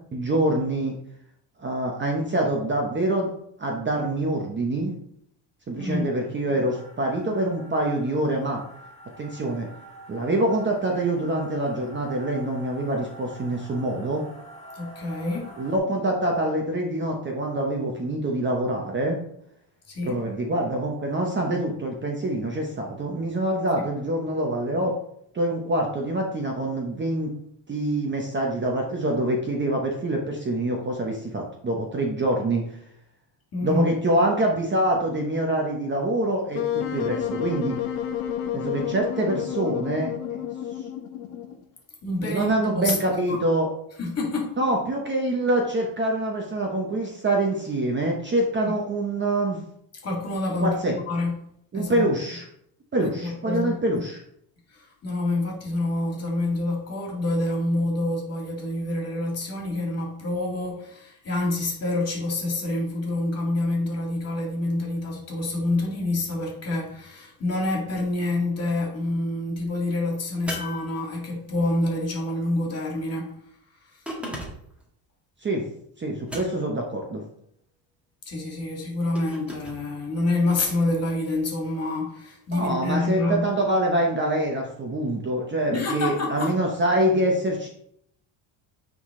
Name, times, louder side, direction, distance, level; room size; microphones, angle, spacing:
voice 1, 0.1-1.0 1.6-3.3 3.6-4.9 5.7-8.6 9.2-9.7 10.1-14.2 15.6-19.2 20.0-25.0 25.3-27.3 27.7-32.6 33.6-37.8 38.5-40.5 42.2-43.7 44.6-49.6 50.5-51.0 51.7-52.4 52.9-54.2 75.4-75.6 76.0-77.2 82.5-87.7, right 1 dB, 25° right, 1.0 m, -25 dB
voice 2, 5.8-6.1 14.7-15.6 19.9-20.2 33.5-33.8 42.0-43.4 44.0-44.6 50.0-51.5 51.7-52.1 53.0-53.8 54.7-73.3 73.9-74.0 78.3-83.5 85.7-86.5, left 2 dB, 30° left, 2.3 m, -27 dB
sound 1, 6.6-15.8, right 1 dB, 15° left, 2.7 m, -46 dB
Wind instrument woodwind instrument, 36.5-41.6, left 10 dB, 90° left, 1.3 m, -30 dB
sound 2, 70.5-71.6 74.1-74.8 76.3-76.9 79.1-79.8, equal, ahead, 1.6 m, -37 dB
9.1 x 4.0 x 3.8 m
cardioid pair, 130°, 47 cm